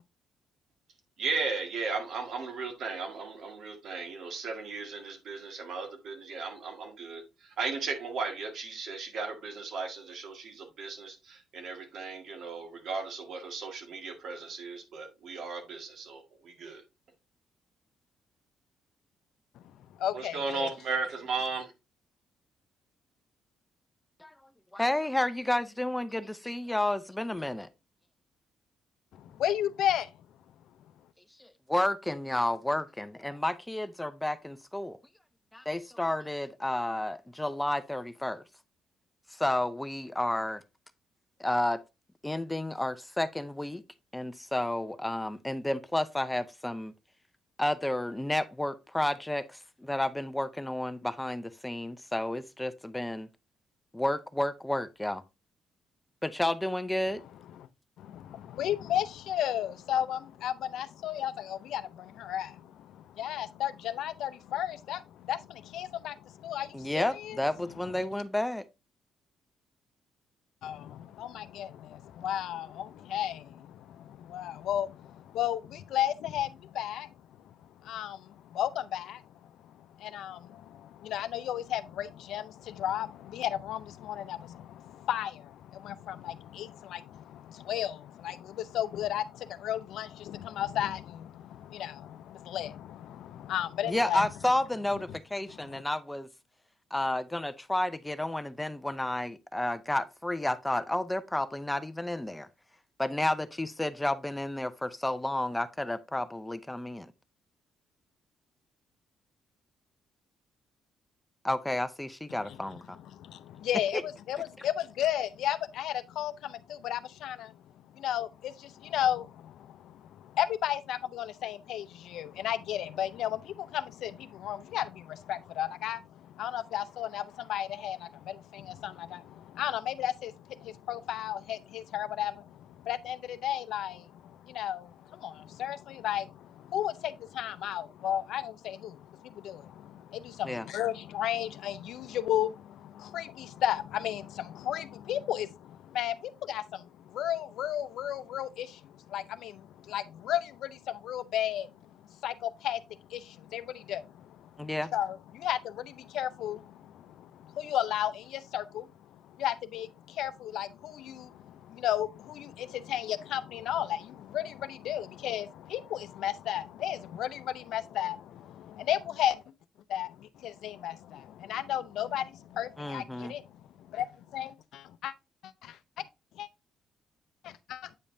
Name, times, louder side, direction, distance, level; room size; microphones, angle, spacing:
voice 1, 1.2-16.8 20.1-21.7, right 4 dB, 70° right, 1.8 m, -36 dB
voice 2, 20.0-20.7 29.1-30.1 57.6-57.7 58.0-67.4 70.6-77.1 77.5-77.6 77.8-79.2 79.6-94.3 95.6-95.8 112.5-112.6 113.1-117.5 117.9-151.7 152.2-152.8 153.1-169.4 169.9-173.5 173.8-175.1 175.4-176.0 176.4-176.5 177.4-177.9, left 11 dB, 80° left, 0.5 m, -34 dB
voice 3, 24.7-27.7 31.4-35.0 35.5-38.4 39.3-40.6 41.4-41.8 42.2-43.8 44.1-46.9 47.6-53.3 53.9-55.2 56.2-57.2 66.7-68.6 93.8-96.3 96.9-102.5 103.0-107.1 111.4-113.0 113.9-114.0 140.4-140.7 154.6-154.9 172.8-173.3, left 1 dB, 10° left, 0.5 m, -31 dB
8.6 x 5.2 x 2.6 m
cardioid pair, 90°, 0 cm